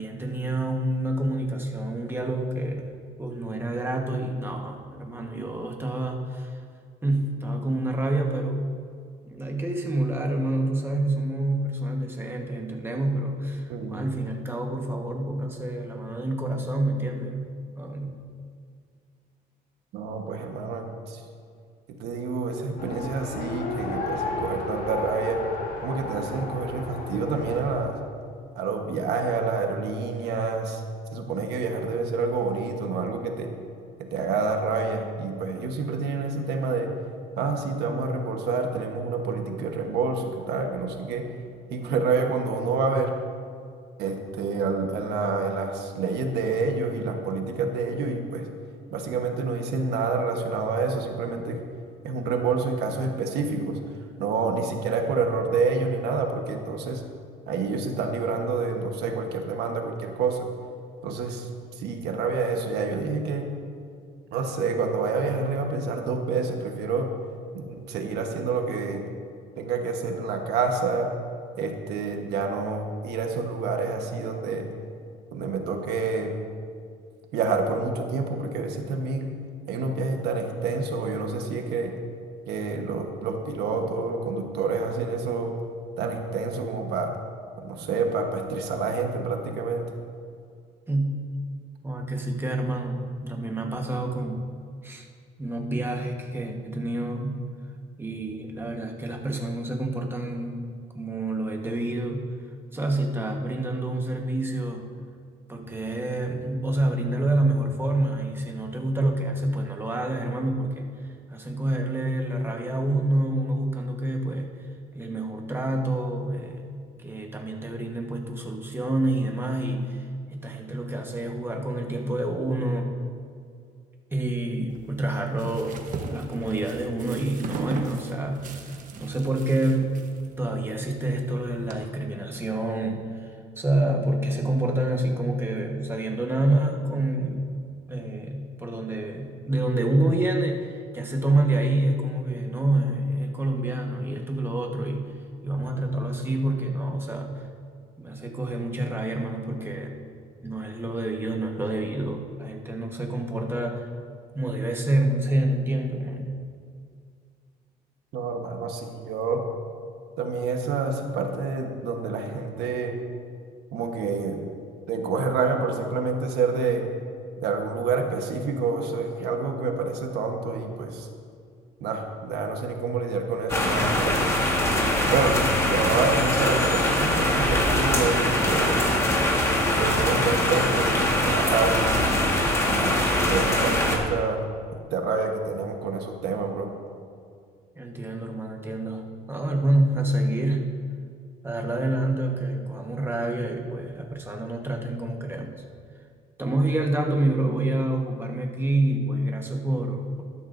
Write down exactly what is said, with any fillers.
También tenía una comunicación, un diálogo que pues, no era grato y no, hermano, yo estaba, mm, estaba con una rabia, pero hay que disimular, hermano, tú sabes que somos personas decentes, entendemos, pero al fin y al cabo, por favor, pónganse la mano en el corazón, ¿me entiendes? Ah, No, pues hermano, yo te digo, esas experiencias así que, que te hacen coger tanta rabia, como que te hacen cogerle fastidio también a las, a los viajes, a las aerolíneas. Se supone que viajar debe ser algo bonito, no algo que te, que te haga dar rabia. Y pues ellos siempre tienen ese tema de, ah, sí, te vamos a reembolsar, tenemos una política de reembolso, que tal, que no sé qué. Y pues rabia cuando uno va a ver este, al- a la- en las leyes de ellos y las políticas de ellos y pues básicamente no dicen nada relacionado a eso, simplemente es un reembolso en casos específicos, no, ni siquiera es por error de ellos ni nada, porque entonces ahí ellos se están librando de, no sé, cualquier demanda, cualquier cosa. Entonces, sí, qué rabia eso, ya yo dije que, no sé, cuando vaya a viajar le voy a pensar dos veces, prefiero seguir haciendo lo que tenga que hacer en la casa, este, ya no ir a esos lugares así donde, donde me toque viajar por mucho tiempo, porque a veces también hay unos viajes tan extensos, yo no sé si es que, que los, los pilotos, los conductores hacen eso tan extenso como para, no sé, para, estresar a la gente prácticamente. mm. Ah, que sí que, hermano, también me ha pasado con unos viajes que he tenido y la verdad es que las personas no se comportan como lo es debido. O sea, si estás brindando un servicio, porque, o sea, bríndalo de la mejor forma y si no te gusta lo que haces, pues no lo hagas, hermano, porque hacen cogerle la rabia a uno, uno buscando que, pues, el mejor trato, eh, que también te brinden, pues, tus soluciones y demás, y esta gente lo que hace es jugar con el tiempo de uno y ultrajarlo, la comodidad de uno y no, hermano, o sea, no sé por qué todavía existe esto de la discriminación, o sea, por qué se comportan así como que sabiendo nada más con eh, por donde, de donde uno viene, ya se toman de ahí, es como que no, es, es colombiano y esto que lo otro y, y vamos a tratarlo así porque no, o sea, me hace coger mucha rabia, hermano, porque no es lo debido, no es lo debido. La gente no se comporta como debe ser, no sé, no entiendo, ¿no? No, hermano, sí, yo también esa, esa parte donde la gente como que te coge rabia por simplemente ser de, de algún lugar específico, eso es algo que me parece tonto y pues nada, nada, no sé ni cómo lidiar con eso. Bueno, yo ahora pensé eso, yo tengo un ejemplo acá y precisamente esta, esta rabia que tenemos con esos temas, bro. Entiendo, hermano, entiendo. No, hermano, a seguir, a darle adelante, a que cojamos rabia y pues las personas no nos traten como queremos. Estamos ahí al tanto, mi bro. Voy a ocuparme aquí y pues gracias por,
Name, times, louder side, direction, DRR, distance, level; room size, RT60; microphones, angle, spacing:
voice 1, 0.0-6.6 7.0-8.7 9.2-17.4 17.7-18.2 90.9-91.2 91.8-94.4 94.8-95.1 95.4-97.4 98.0-100.6 100.9-102.3 102.7-104.9 105.5-110.9 111.3-114.5 114.9-120.0 120.3-123.0 124.1-125.8 126.1-128.5 129.0-129.9 130.4-137.5 137.9-145.1 145.4-147.4 148.0-150.0 150.4-153.9 154.3-156.4 187.7-190.7 191.4-195.6 196.4-200.2, right 1 dB, 15° right, 1 dB, 1.3 m, -27 dB
voice 2, 13.7-14.0 19.9-21.2 22.0-25.4 25.8-28.0 28.6-30.8 31.1-33.5 34.0-36.9 37.4-41.2 41.7-43.1 44.0-48.5 48.9-51.6 52.0-53.8 54.2-57.0 57.5-60.5 61.0-61.5 61.8-63.5 64.3-67.1 67.5-69.1 69.6-71.1 71.6-74.7 75.3-76.4 77.3-79.3 79.7-81.9 82.5-85.5 86.0-87.1 87.6-89.9 158.1-159.4 160.2-162.9 163.7-164.4 164.9-166.8 167.4-171.1 171.8-174.2 175.1-175.3 175.7-178.8 179.8-182.1 182.6-183.0 183.3-184.4 184.9-186.7, right 4 dB, 75° right, 4 dB, 1.2 m, -28 dB
Race car auto racing, 22.8-28.0, left 3 dB, 60° left, 2.3 m, -32 dB
sound 1, 124.7-131.8, right 4 dB, 50° right, 1.1 m, -38 dB
sound 2, 173.5-184.0, left 1 dB, 15° left, 1.6 m, -23 dB
12.5 x 12.0 x 2.6 m, 2.2 s
cardioid pair, 110°, 17 cm